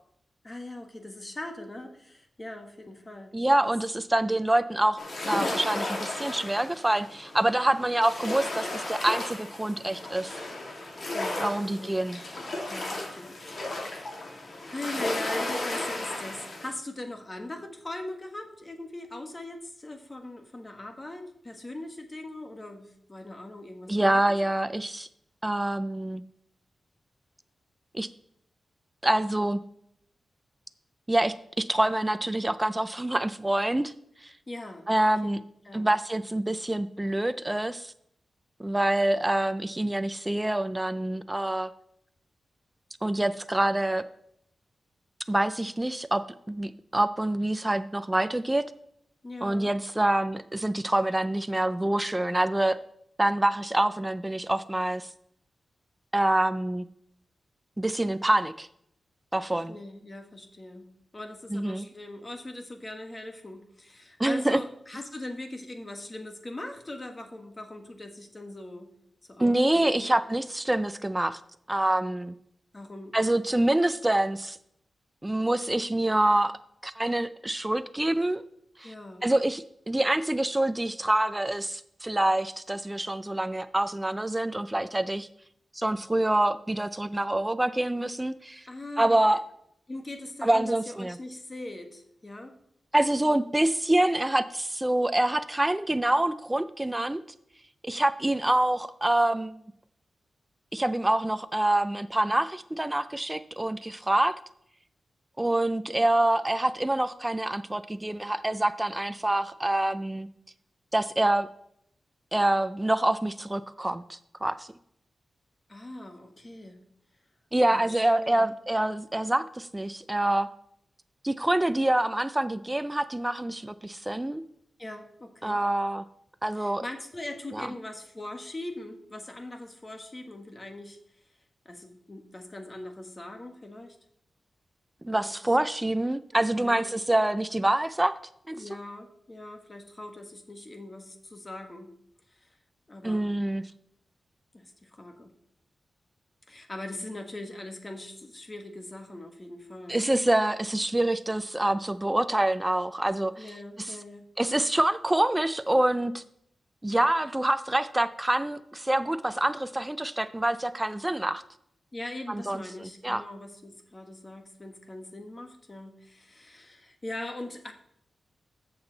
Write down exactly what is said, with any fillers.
Ah ja, okay, das ist schade, ne? Ja, auf jeden Fall. Ja, und Das es ist dann den Leuten auch, na, wahrscheinlich 'n bisschen schwer gefallen. Aber da hat man ja auch gewusst, dass das der einzige Grund echt ist, ja, warum die gehen. ja, stimmt. Ei, ei, ei, ja, so ist das. Hast du denn noch andere Träume gehabt irgendwie, außer jetzt, äh, von von der Arbeit? Persönliche Dinge oder, keine Ahnung, irgendwas Ja, anderes? ja, ich, ähm ich also, ja, ich ich träume natürlich auch ganz oft von meinem Freund, Ja, ähm, okay, ja. was jetzt 'n bisschen blöd ist, weil, ähm, ich ihn ja nicht sehe und dann, äh und jetzt grade weiß ich nicht, ob wie ob und wie's halt noch weitergeht. Und Ja, jetzt, ähm, sind die Träume dann nicht mehr so schön. Also, dann wache ich auf und dann bin ich oftmals, ähm, 'n bisschen in Panik davon. okay, ja, verstehe. Oh, das ist aber Mhm. schlimm. Oh, ich würde so gerne helfen. Also, hast du denn wirklich irgendwas Schlimmes gemacht oder warum warum tut er sich dann so so Ne, ich aufregen? habe nichts Schlimmes gemacht. Ähm, Warum also zumindestens muss ich mir keine Schuld geben. ja, Also, ich die einzige Schuld, die ich trage, ist vielleicht, dass wir schon so lange auseinander sind und vielleicht hätte ich schon früher wieder zurück nach Europa gehen müssen. ah, Aber ihm geht es aber darum, dass ihr ansonsten ja. euch nicht seht, ja? Also, so 'n bisschen. Er hat so er hat keinen genauen Grund genannt. Ich habe ihn auch ähm, ich habe ihm auch noch, ähm, 'n paar Nachrichten danach geschickt und gefragt und er er hat immer noch keine Antwort gegeben. Er ha er sagt dann einfach, ähm, dass er er noch auf mich zurückkommt quasi. Ah, okay. Ja, Oh, also er schlimm. er er er sagt es nicht. Er Die Gründe, die er am Anfang gegeben hat, die machen nicht wirklich Sinn. Ja, okay. Äh, also Meinst du, er tut ja. irgendwas vorschieben, was anderes vorschieben und will eigentlich also, hm, was ganz anderes sagen vielleicht? Was Meinst du so? vorschieben? Also, du meinst, Ja, dass er nicht die Wahrheit sagt, meinst du? ja, ja, vielleicht traut er sich nicht, irgendwas zu sagen, aber Hm, das ist die Frage. Aber das sind natürlich alles ganz sch schwierige Sachen auf jeden Fall. es ist, äh es ist schwierig, das, ähm, zu beurteilen auch. Also, Ja, ja, es ja. es ist schon komisch und ja, du hast recht, da kann sehr gut was anderes dahinter stecken, weil es ja keinen Sinn macht Ja, eben, das meine ansonsten, ich, ja. genau, was du jetzt grade sagst, wenn's keinen Sinn macht, ja. Ja, und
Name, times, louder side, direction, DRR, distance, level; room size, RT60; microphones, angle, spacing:
voice 1, 0.4-3.4 3.7-3.8 11.1-12.0 12.7-13.4 13.8-24.2 34.5-35.9 49.2-49.7 59.5-68.9 69.2-70.1 72.7-73.2 78.8-79.3 88.7-89.3 89.9-92.6 105.9-106.1 115.7-116.8 117.7-118.5 124.8-125.6 126.5-131.0 131.6-134.0 135.2-135.6 136.6-136.9 138.5-141.9 142.3-142.5 142.9-143.2 144.5-145.3 146.5-150.0 153.4-154.3 161.9-167.7, left 1 dB, 30° left, 5 dB, 1.5 m, -41 dB
voice 2, 3.3-5.0 5.3-10.4 11.4-12.2 23.9-25.1 25.4-26.2 27.9-28.1 29.0-29.6 31.1-33.9 34.2-34.3 34.9-35.4 35.7-37.9 38.6-41.7 43.0-44.1 45.3-48.7 49.4-52.8 53.2-55.1 56.1-56.9 57.8-58.7 59.3-59.8 61.5-61.9 64.2-64.6 69.4-71.4 71.7-72.3 73.1-74.6 75.2-76.5 76.8-78.4 78.8-78.9 79.2-85.3 85.7-88.6 89.0-89.4 90.4-91.2 92.9-97.2 97.8-99.5 100.7-104.4 105.4-110.3 110.9-111.5 112.3-114.7 117.5-120.5 121.2-124.4 125.4-126.0 126.4-126.8 127.5-127.7 135.0-138.1 138.5-138.6 143.0-143.6 149.9-153.4 153.8-154.0 154.4-156.2 156.8-161.4 162.3-163.2, right 1 dB, 15° right, 11 dB, 0.4 m, -26 dB
sound 1, 5.0-16.7, left 2 dB, 55° left, 2.9 m, -34 dB
13.5 x 7.0 x 4.0 m, 0.73 s
wide cardioid pair, 95°, 0 cm